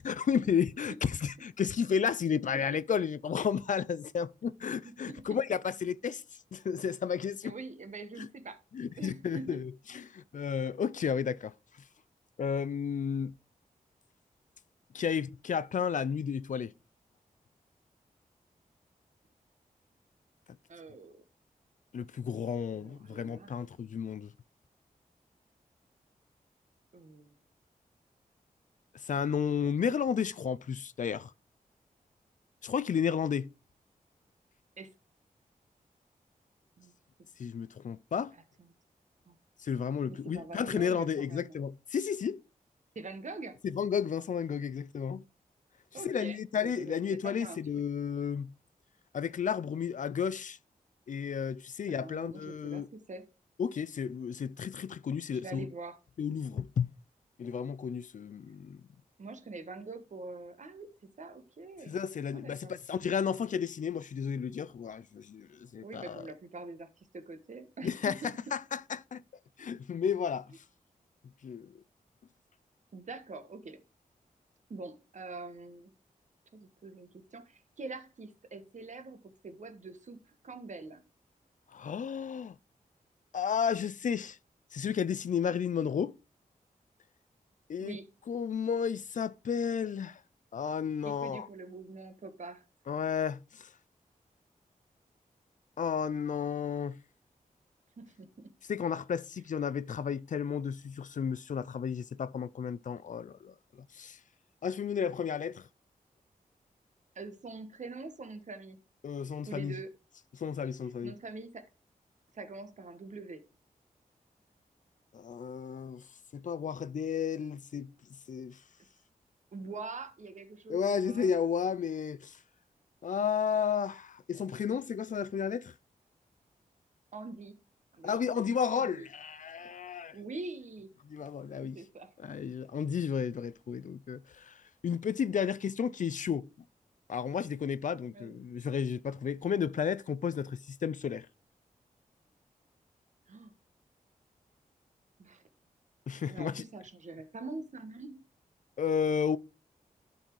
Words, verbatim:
Oui, mais qu'est-ce que- qu'est-ce qu'il fait là s'il n'est pas allé à l'école? Je comprends pas, là, c'est un fou. Comment il a passé les tests? C'est ça ma question. Oui, eh ben, je ne sais pas. Euh, ok, ah oui, d'accord. Euh, qui a, qui a peint la nuit étoilée? Euh, Le plus grand, vraiment peintre du monde. euh, C'est un nom néerlandais, je crois, en plus, d'ailleurs. Je crois qu'il est néerlandais, est-ce... si je me trompe pas. Attends. Non, C'est vraiment le mais plus. c'est Oui, pas Van peintre Gogh, néerlandais, quand même. exactement. Si, si, si. C'est Van Gogh? C'est Van Gogh, Vincent Van Gogh, exactement. Tu sais, Ok, la nuit étoilée, la nuit c'est pas étoilée, c'est grave. le. Avec l'arbre au mi- à gauche. Et euh, tu sais, il y a plein Non, je sais pas de. ce que c'est. Ok, c'est c'est très, très, très connu. Je C'est vais c'est aller au, voir. c'est au Louvre. Il est vraiment connu, ce. Moi, je connais Van Gogh pour... euh, Ah oui, c'est ça, ok. C'est ça, c'est la. Ah, Bah, c'est pas... d'accord. On dirait un enfant qui a dessiné. Moi, je suis désolé de le dire. Voilà, je- je- c'est Oui, bah, comme la pas. plupart des artistes cotés. Mais voilà. Je- D'accord, ok. Bon, euh, je vais te poser une question. Quel artiste est célèbre pour ses boîtes de soupe Campbell? Oh, ah, je sais. C'est celui qui a dessiné Marilyn Monroe. Et Oui, comment il s'appelle? Oh qui est connu non. pour le mouvement pop art. Ouais. Oh non. Tu sais qu'en art plastique, on avait travaillé tellement dessus sur ce monsieur. On a travaillé, je sais pas pendant combien de temps. Oh là là là. Ah, je peux me donner la première lettre. Euh, son prénom, son nom de famille? Euh, son nom de Ou les famille. deux? Son nom de famille, son nom de Son nom famille. de famille, ça, ça commence par un W. Euh, c'est pas Wardell, c'est... c'est- Bois, il y a quelque chose en Ouais, je sais, il y bois. a Wa, mais... Ah... Et son prénom, c'est quoi son la première lettre? Andy. Ah oui, Andy Warhol! Ah, Oui, Andy Warhol, ah c'est oui. ça. Ah, je- Andy, j'aurais j'aurais trouvé. Donc, euh, une petite dernière question qui est chaud. Alors moi, je ne les connais pas, donc euh, Vas-y. j'aurais j'ai pas trouvé. Combien de planètes composent notre système solaire? Mais en Moi, plus, j'ai- ça a changé récemment, ça, non? euh,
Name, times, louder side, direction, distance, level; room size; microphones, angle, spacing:
voice 1, 0.0-6.2 6.5-7.5 8.2-8.3 8.7-11.5 12.4-13.3 14.9-16.7 21.9-24.3 29.0-31.3 32.6-33.5 37.4-38.3 39.6-42.4 43.6-45.2 46.0-48.5 49.1-50.6 51.1-52.9 53.6-55.7 56.2-56.9 57.4-58.8 61.9-66.2 67.8-68.2 68.5-69.2 69.6-70.5 71.4-71.7 81.7-82.6 83.3-84.4 84.7-86.1 87.7-88.0 88.3-90.2 90.5-91.5 92.9-93.7 95.8-97.0 98.7-103.5 103.9-104.2 104.6-105.7 109.0-109.8 110.3-111.1 115.1-116.0 116.3-117.9 118.3-118.6 120.7-122.4 123.0-125.7 128.0-130.2 131.1-131.8 132.2-136.5 137.1-141.3 146.1-146.6 148.8-149.4, left 7 dB, 60° left, 0.4 m, -32 dB
voice 2, 4.8-5.4 7.4-8.6 9.0-9.6 20.7-21.2 22.7-23.5 26.9-27.3 34.8-34.9 36.8-36.9 38.6-38.7 39.3-39.4 40.1-41.5 42.9-43.6 45.9-47.6 51.9-53.2 55.3-56.0 59.2-62.0 62.3-62.7 65.8-68.5 72.9-73.8 74.7-75.9 76.5-79.2 79.4-81.0 87.8-88.1 91.0-92.6 98.0-98.5 107.1-108.8 109.5-109.9 111.0-111.7 112.3-113.4 119.5-121.3 127.1-127.6 127.9-129.1 130.1-130.9 131.6-132.1 138.1-138.4 143.3-143.5 145.2-145.4 146.3-148.2, right 3 dB, 55° right, 1.2 m, -44 dB
11.5 x 4.1 x 4.6 m
wide cardioid pair, 100°, 15 cm